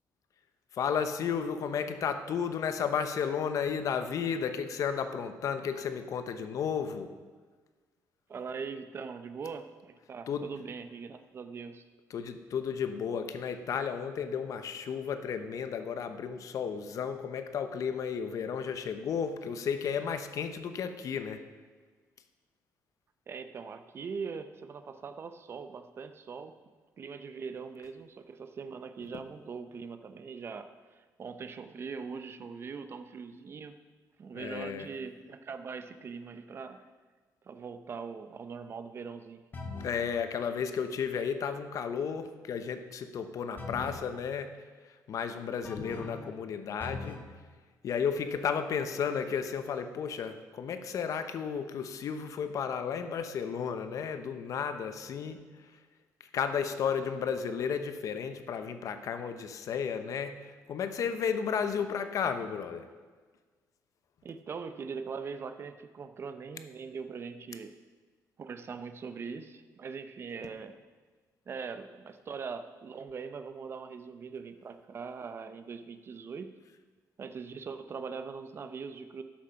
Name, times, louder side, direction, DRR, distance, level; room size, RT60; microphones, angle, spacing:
voice 1, 0.7-7.1 10.3-10.5 12.1-21.4 34.3-34.9 39.8-44.5 44.9-47.2 47.8-55.4 56.2-62.9, left 7 dB, 55° left, 9 dB, 0.8 m, -33 dB
voice 2, 8.3-11.8 23.3-26.5 27.0-33.8 34.2-36.8 37.4-39.4 64.2-67.7 68.4-70.7 71.5-76.5 77.2-79.2, right 5 dB, 40° right, 9 dB, 0.6 m, -41 dB
sound 1, 39.5-40.0 43.6-44.1 45.6-46.3 46.8-47.3, left 3 dB, 30° left, 1.3 m, -40 dB
12.5 x 7.4 x 5.8 m, 1.4 s
cardioid pair, 135°, 7 cm